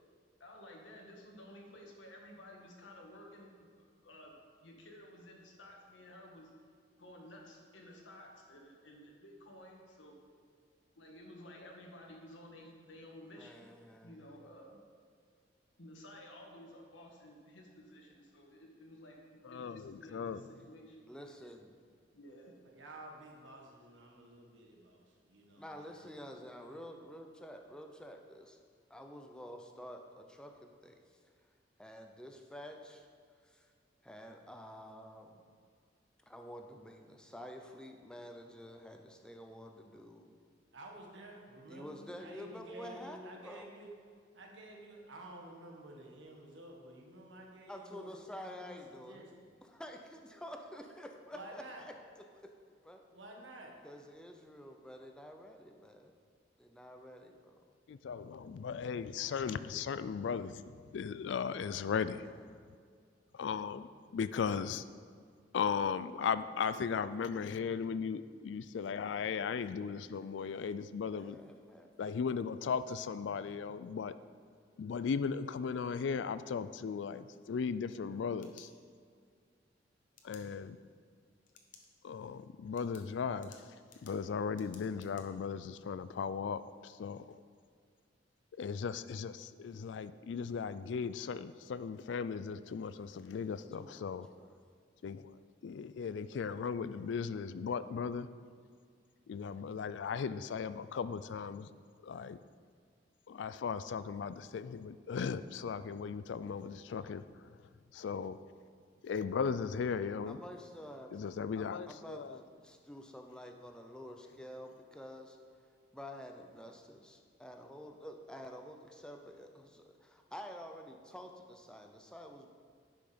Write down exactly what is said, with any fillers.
I was like, man, this was the only place where everybody was kind of working. Uh, Yakira was in the stocks, me and her was going nuts in the stocks and in the Bitcoin. So, like, it was like everybody was on their own mission. Right, right. You know, uh, Nasai always on Boston in his position. So it, it was like, it oh, was just a situation. Listen. Yeah. But y'all big bosses and I'm a little bitty boss. You know? Nah, listen, y'all, y'all, real, real chat, real chat. This. I was gonna start a trucking thing, and dispatch, and um, I wanted to make the Nasai fleet manager. Had this thing I wanted to do. I was there. You was there. You remember what happened? I gave you. I gave you. I don't remember when the end was up, but you remember I gave you. I told Nasai I ain't doing it. I told him. Why not? Why not? Because Israel, bro, they not ready, man. They not ready, bro. You talking about, but hey, certain certain brothers is, uh, is ready, um, because um, I I think I remember hearing when you you said like, oh, hey, I ain't doing this no more, yo. Hey, this brother was like he went to go talk to somebody, yo. But but even coming on here, I've talked to like three different brothers, and um, brothers drive. Brothers already been driving. Brothers just trying to power up, so. It's just, it's just, it's like, you just gotta gauge certain certain families. There's too much of some nigga stuff, so they, yeah, they can't run with the business. But brother, you know, like I hit the site up a couple of times, like as far as talking about the same thing with Slocking, what you were talking about with this trucking. So, hey, brothers is here, yo. I might, uh, it's just that we got. I might uh, do something like on a lower scale because, bro, I had investors. I had a whole, I had a whole setup. I had already talked to Nasai. Nasai was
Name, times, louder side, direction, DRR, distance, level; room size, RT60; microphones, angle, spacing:
voice 1, 0.4-6.5 7.0-10.1 10.9-13.7 14.0-14.8 15.8-21.0 22.1-22.5, left 1 dB, 90° left, 0 dB, 1.6 m, -54 dB
voice 2, 13.4-14.3 21.1-21.7 25.6-28.5 28.9-30.9 31.8-33.1 33.4-33.7 34.0-35.4 36.3-40.3 41.7-43.7 47.7-49.2 49.6-52.0 52.3-52.5 52.8-53.0 53.8-56.1 56.6-57.6 62.1-62.5 71.1-71.9 93.8-94.6 110.3-111.4 111.9-115.4 115.9-122.5, equal, 5° left, 3 dB, 0.7 m, -49 dB
voice 3, 19.4-20.4 57.9-62.2 63.3-64.8 65.5-71.4 72.0-74.1 74.8-78.7 80.2-80.8 82.0-83.6 84.0-87.4 88.6-94.3 95.0-95.3 95.6-98.3 99.3-101.7 102.0-102.4 103.3-107.2 107.9-108.4 109.0-110.4 111.1-112.4, left 6 dB, 70° left, 14 dB, 0.3 m, -37 dB
voice 4, 22.6-26.1 40.7-43.9 44.3-48.1 48.4-49.5 51.3-51.9 53.1-53.9, right 1 dB, 85° right, 0 dB, 1.5 m, -52 dB
sound 1, 78.2-79.2 80.2-80.4 81.5-81.9 82.3-82.4 82.8-85.2, left 6 dB, 45° left, 0.9 m, -59 dB
10.5 x 5.8 x 5.1 m, 2.1 s
head